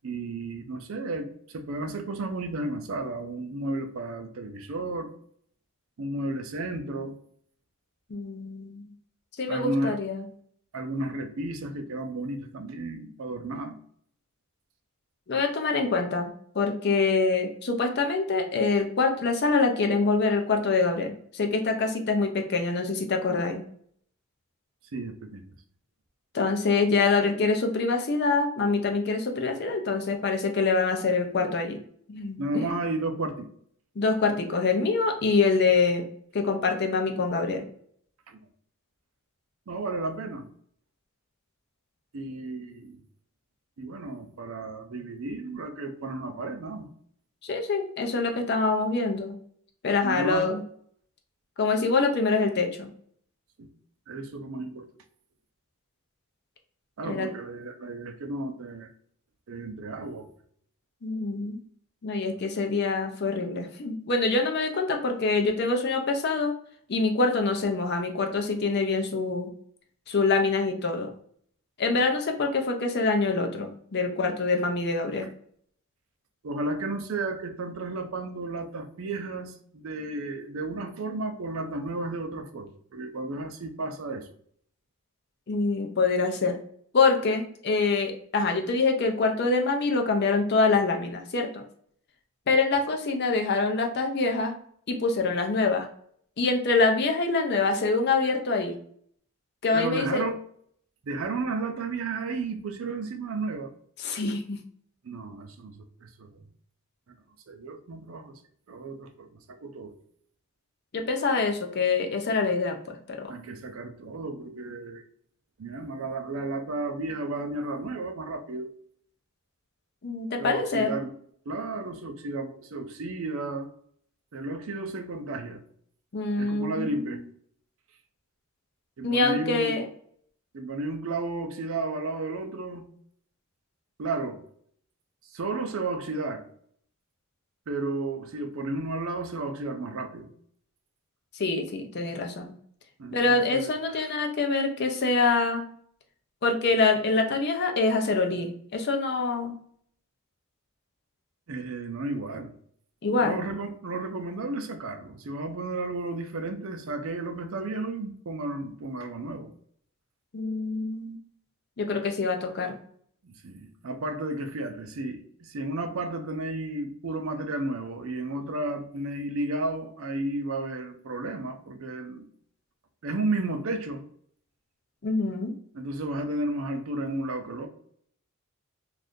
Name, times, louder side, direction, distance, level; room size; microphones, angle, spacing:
voice 1, 0.0-5.1 6.0-7.2 9.5-10.0 10.7-13.7 24.9-25.5 32.4-33.5 38.3-38.5 39.7-40.5 42.1-43.0 43.8-46.9 50.0-50.5 53.6-53.7 54.1-54.9 57.0-58.9 59.5-60.3 76.4-84.3 99.7-100.4 101.0-103.7 105.0-106.4 107.5-108.4 108.7-109.9 113.3-115.0 115.6-118.7 120.4-121.1 121.5-123.7 124.3-125.6 126.4-127.2 129.0-129.8 130.5-132.9 134.0-134.4 135.3-136.5 137.7-140.3 143.0-144.1 151.5-152.5 153.1-159.5 163.2-172.3 173.0-174.0 175.7-177.7, right 2 dB, 70° right, 0.5 m, -33 dB
voice 2, 8.1-8.8 9.4-10.2 15.3-23.6 26.3-31.8 32.1-32.7 34.0-36.0 36.3-37.6 47.4-49.4 49.8-50.6 51.6-52.9 57.0-57.3 61.0-61.6 62.0-66.5 66.9-69.5 70.1-71.1 71.8-75.3 85.5-86.6 86.9-91.6 92.5-94.5 94.9-95.9 96.4-98.8 99.6-100.2 104.0-104.6 110.9-113.3 120.0-120.9 126.1-127.2 129.0-129.9 141.4-142.5 143.1-145.7 146.4-149.5 153.0-153.4 160.3-161.2 161.8-162.8 175.0-175.5, left 3 dB, 50° left, 0.5 m, -25 dB
2.6 x 2.4 x 3.5 m
head